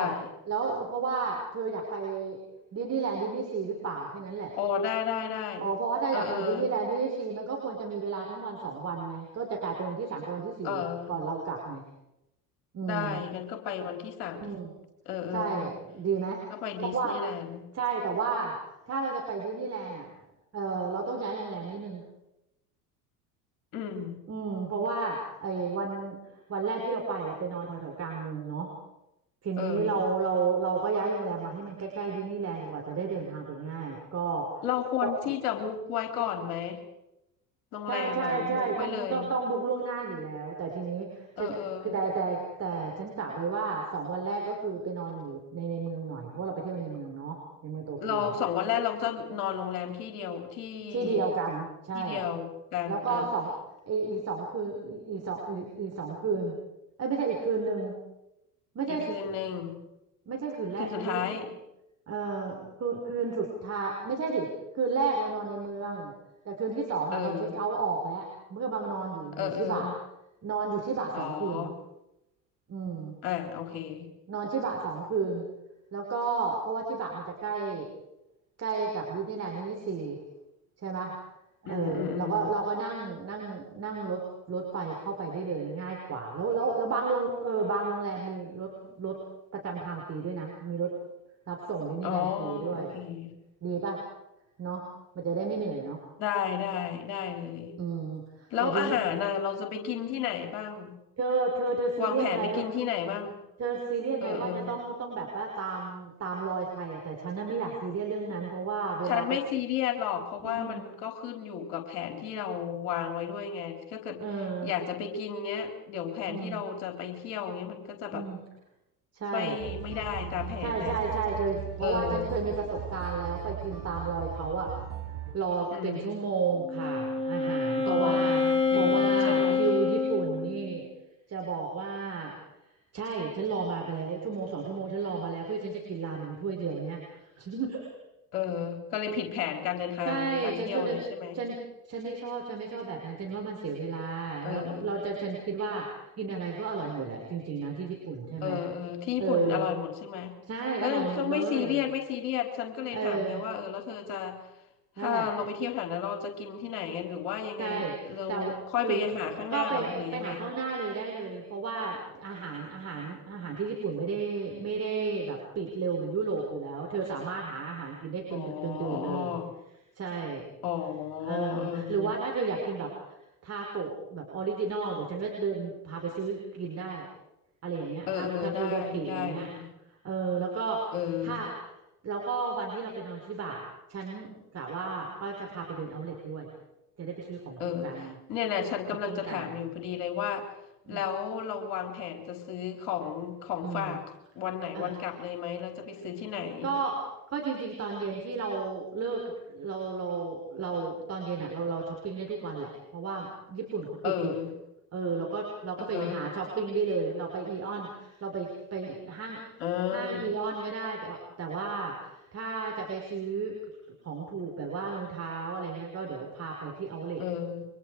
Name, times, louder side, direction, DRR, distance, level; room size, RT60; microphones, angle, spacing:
voice 1, 0.5-2.4 2.7-4.6 5.6-11.8 12.7-13.2 14.4-14.7 15.3-16.4 16.8-17.2 17.7-18.5 18.9-20.1 20.5-22.0 24.3-26.2 26.5-28.7 29.4-34.6 35.0-35.1 37.9-48.4 50.9-52.2 52.9-53.5 53.8-56.6 57.0-58.0 58.7-59.4 60.2-61.5 62.1-64.5 64.7-66.1 66.4-69.9 70.4-71.7 72.7-73.2 74.3-75.4 75.9-77.9 78.6-80.2 80.8-81.1 81.6-89.2 89.5-91.0 91.5-92.9 93.6-94.0 94.6-94.9 95.1-96.0 97.8-99.0 101.2-102.7 103.6-109.4 110.4-110.9 114.2-114.7 116.3-116.6 118.1-118.4 119.1-119.6 120.6-124.7 125.3-130.8 131.3-132.4 132.9-137.0 137.4-137.8 139.3-139.5 140.0-141.0 141.3-141.6 141.9-148.6 149.2-149.7 150.5-151.8 152.9-153.4 155.0-155.3 157.6-158.5 158.8-169.4 170.0-170.4 171.2-177.1 177.6-179.5 180.0-180.9 181.2-181.5 182.0-183.6 183.9-186.5 187.0-188.1 189.1-189.5 190.9-191.0 193.6-194.0 194.7-194.9 196.0-196.1 196.6-197.0 197.3-204.3 204.9-209.6 209.9-213.5 214.0-217.2, right 4 dB, 30° right, 0 dB, 5.2 m, -32 dB
voice 2, 4.5-5.6 6.1-6.7 10.6-11.2 12.8-14.5 15.1-15.6 16.6-17.7 23.7-24.2 29.6-30.0 34.6-36.8 37.7-39.3 41.4-42.0 48.0-51.2 51.9-53.3 58.9-59.8 60.8-61.5 67.1-67.6 69.4-69.9 71.1-71.7 73.2-74.1 81.6-82.5 92.0-93.3 96.2-97.8 98.5-101.0 102.0-103.4 104.2-104.7 109.1-114.2 114.6-118.2 119.3-121.0 121.8-122.3 125.7-126.1 127.8-129.6 138.3-141.4 144.4-144.9 148.4-150.4 150.8-154.4 155.0-160.5 168.3-169.5 170.6-172.1 178.1-179.7 180.9-181.4 187.6-190.5 190.9-194.0 194.4-196.7 204.0-204.5 205.8-206.2 209.6-210.3 217.2-217.7, left 9 dB, 55° left, 5 dB, 4.3 m, -33 dB
sound 1, 119.6-125.3, right 10 dB, 55° right, 7.5 m, -38 dB
Wind instrument woodwind instrument, 126.5-130.9, left 4 dB, 10° left, 3.6 m, -27 dB
29.5 x 24.0 x 4.9 m, 0.89 s
figure-of-eight pair, 65°, 47 cm